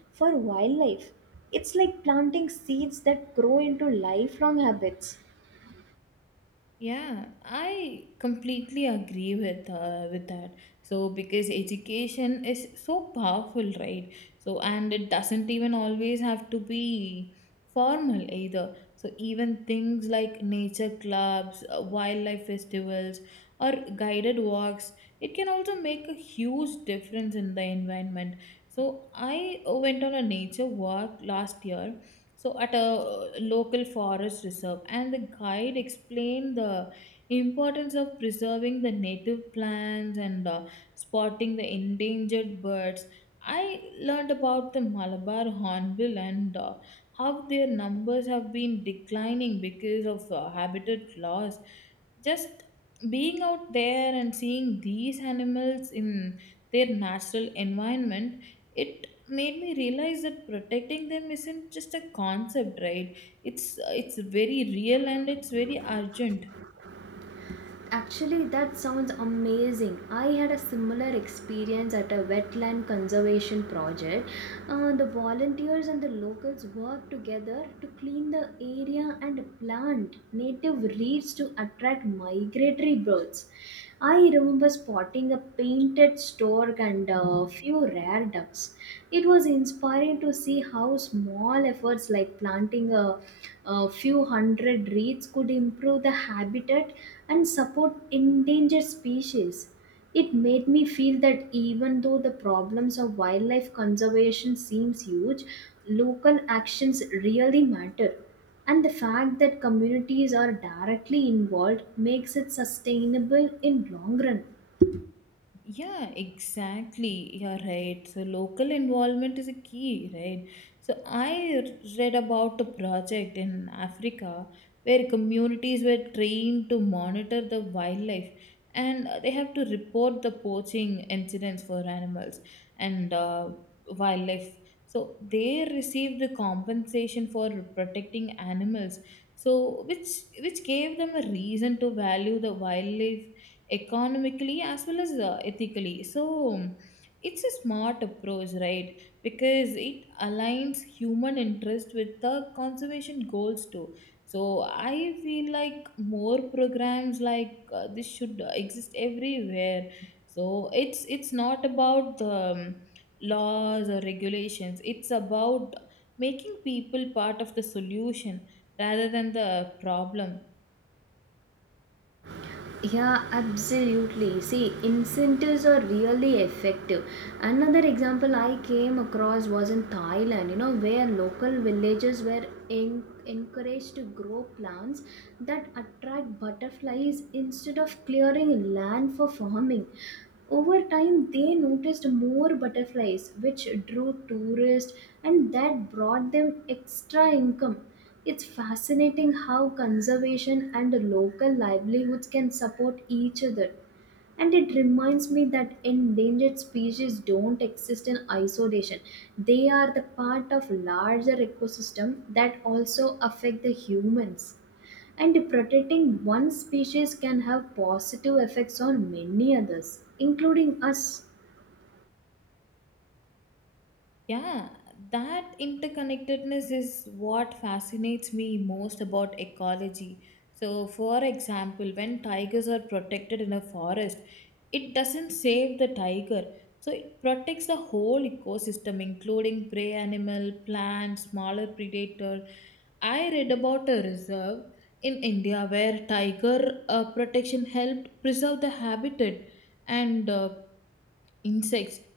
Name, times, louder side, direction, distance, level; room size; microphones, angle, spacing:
voice 1, 0.2-1.0 1.5-5.1 66.8-83.3 83.6-93.2 93.4-99.6 100.1-108.2 108.7-114.4 114.8-115.0 172.2-196.8 197.1-197.8 198.3-203.7 204.4-214.4 214.9-219.9 220.2-221.2, right 4 dB, 80° right, 0.6 m, -25 dB
voice 2, 6.8-17.2 17.8-18.7 19.0-24.9 25.2-31.9 32.4-40.8 41.1-43.0 43.4-51.9 52.2-52.5 53.0-58.9 59.3-66.4 87.1-87.4 115.7-124.5 124.8-133.6 133.9-134.5 134.9-146.7 147.2-153.9 154.3-160.1 160.4-162.7 163.2-165.8 166.2-168.4 168.8-170.4 224.3-224.7 225.0-230.1 230.6-234.4 234.7-236.5 236.9-242.7 243.0-244.6 245.0-249.4 249.9-250.5 251.4-252.0, left 2 dB, 40° left, 1.1 m, -29 dB
14.0 x 9.2 x 9.1 m
head